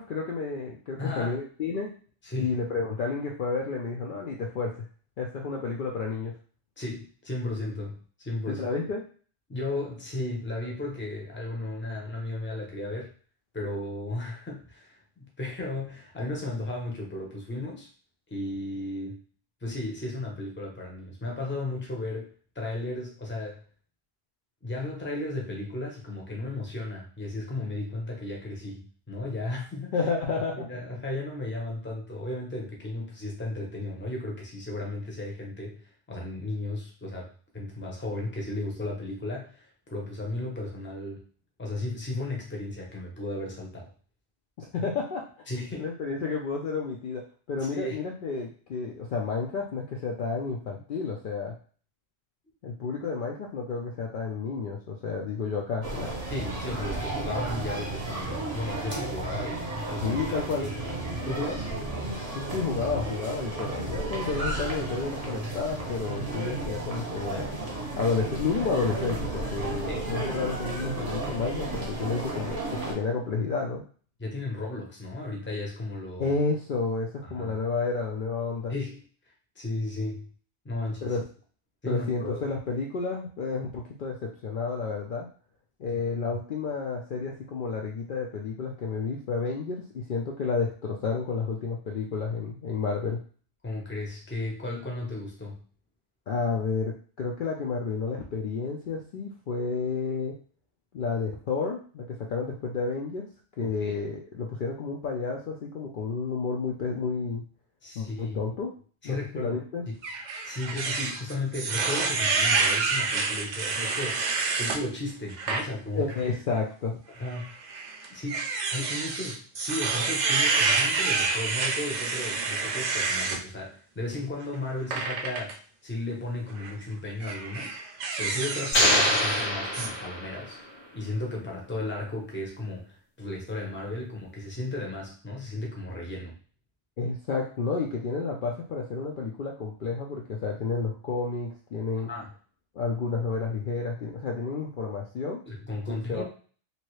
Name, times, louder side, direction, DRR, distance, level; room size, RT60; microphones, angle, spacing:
voice 1, 0.0-1.9 2.4-4.9 5.2-6.3 8.5-9.0 29.9-30.7 44.6-45.2 45.8-47.2 47.5-51.5 52.6-56.1 60.0-60.7 62.3-73.8 76.2-78.7 81.0-81.2 81.9-85.3 85.8-93.2 96.3-100.3 100.9-103.3 103.6-107.4 108.0-108.7 109.0-109.8 116.0-116.9 137.0-142.1 142.7-145.4 145.9-146.2, left 4 dB, 60° left, -1 dB, 0.6 m, -31 dB
voice 2, 1.0-1.4 2.2-2.6 6.8-8.6 9.5-13.1 13.5-17.9 18.3-19.2 19.6-23.6 24.6-29.9 30.6-41.3 41.6-43.9 45.5-45.9 47.7-48.0 56.3-59.6 59.9-60.7 61.2-61.7 63.5-63.6 69.9-70.0 74.2-76.3 77.2-77.5 78.7-79.0 79.6-80.3 80.6-81.1 81.8-82.5 93.6-95.6 103.6-103.9 107.8-108.4 109.0-109.6 110.4-116.1 117.2-117.5 118.1-127.8 128.2-130.6 130.9-136.4 142.1-142.3 145.5-146.2, left 2 dB, 10° left, -1 dB, 0.6 m, -35 dB
sound 1, 55.8-72.9, right 2 dB, 35° right, 1.0 m, -33 dB
sound 2, 110.0-114.8 115.3-115.6 116.1-116.2 117.3-123.4 124.9-125.5 126.5-126.7 127.2-129.4 129.7-129.9, right 4 dB, 55° right, 0.5 m, -28 dB
sound 3, 128.7-130.6, left 1 dB, 80° left, 1.5 m, -24 dB
2.9 x 2.6 x 3.1 m, 0.42 s
omnidirectional pair, 1.1 m